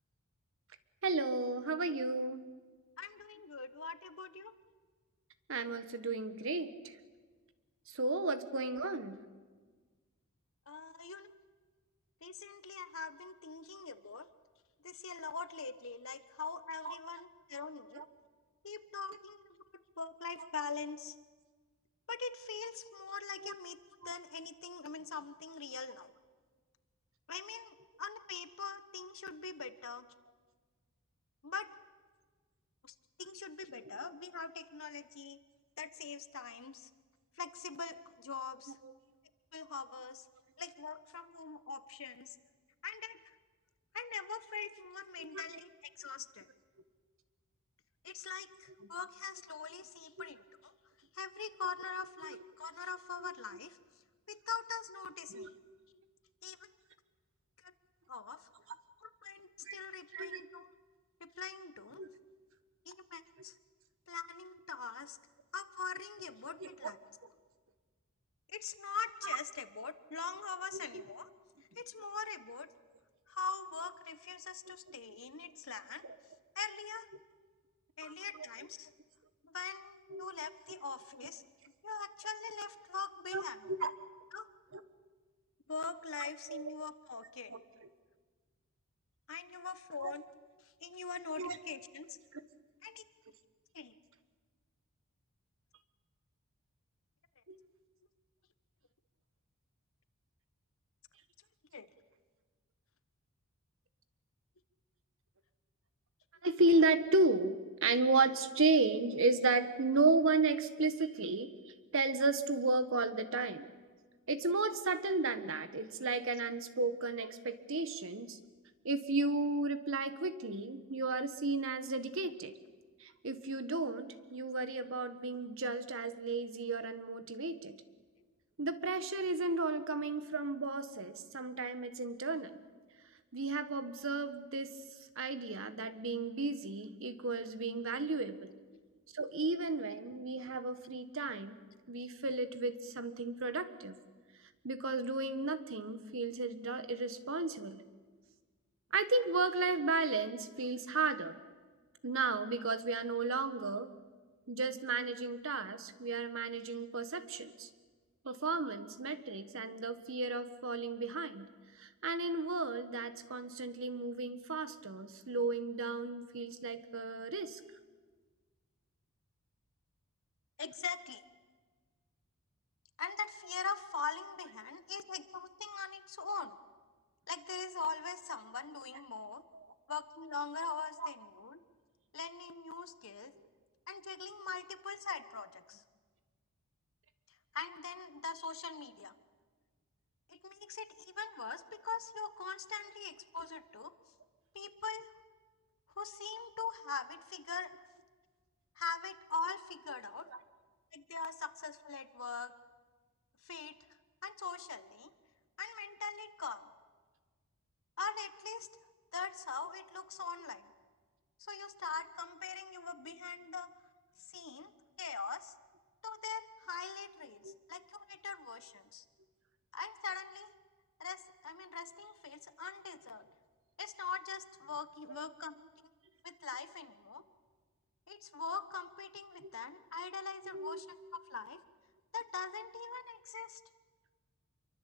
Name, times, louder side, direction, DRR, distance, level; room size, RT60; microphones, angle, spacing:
voice 1, 1.0-2.4 5.5-6.9 7.9-9.2 16.8-16.9 18.0-18.1 23.4-23.5 45.2-45.4 52.3-52.4 53.2-53.3 55.3-55.5 59.7-59.8 60.1-60.4 62.0-62.1 66.6-66.9 70.7-70.8 74.7-74.8 80.1-80.2 83.3-83.9 84.7-84.8 86.5-86.6 87.5-87.6 90.0-90.1 91.4-91.6 97.5-97.6 106.4-107.5 107.8-111.5 111.9-113.7 114.3-118.4 118.8-122.5 123.0-127.7 128.6-132.5 133.3-134.7 135.2-138.5 139.1-141.5 141.9-144.0 144.6-147.8 148.9-151.3 152.0-153.9 154.5-157.7 158.2-161.5 162.0-167.6 181.0-181.1 217.4-217.5 229.4-229.5 230.5-230.8, right 3 dB, 65° right, 12 dB, 1.5 m, -33 dB
voice 2, 3.0-4.5 10.7-11.3 12.2-14.3 14.8-18.0 18.6-19.6 20.0-21.1 22.1-23.8 24.0-26.1 27.3-30.1 31.4-31.7 32.8-35.4 35.8-36.9 37.4-38.8 39.5-40.3 40.6-42.3 42.8-43.4 43.9-45.7 46.0-46.5 48.0-50.7 51.1-53.8 54.3-55.5 55.9-56.0 56.4-56.6 57.6-57.7 58.1-58.5 59.0-60.7 61.2-62.1 62.8-63.5 64.1-65.2 65.5-67.0 68.5-71.3 71.7-72.7 73.3-76.0 76.6-77.1 78.0-78.9 79.4-81.4 81.8-83.7 84.3-84.5 85.7-87.5 89.3-90.3 90.6-92.2 92.8-93.0 93.7-93.9 101.7-101.9 138.7-138.8 170.6-171.2 173.0-176.6 177.3-179.4 179.9-181.6 182.1-183.3 183.9-185.8 187.5-189.1 190.3-193.9 194.5-195.1 196.0-197.7 198.8-200.3 200.9-202.5 203.4-203.8 204.2-205.1 205.6-206.7 208.0-208.7 209.1-210.7 211.4-213.7 214.3-214.7 215.0-215.5 216.0-219.0 219.7-220.5 221.0-223.3 223.8-225.5 226.2-227.2 228.1-230.9 231.1-231.6 232.1-233.6, left 5 dB, 70° left, 13 dB, 1.2 m, -42 dB
27.5 x 23.5 x 8.6 m, 1.4 s
head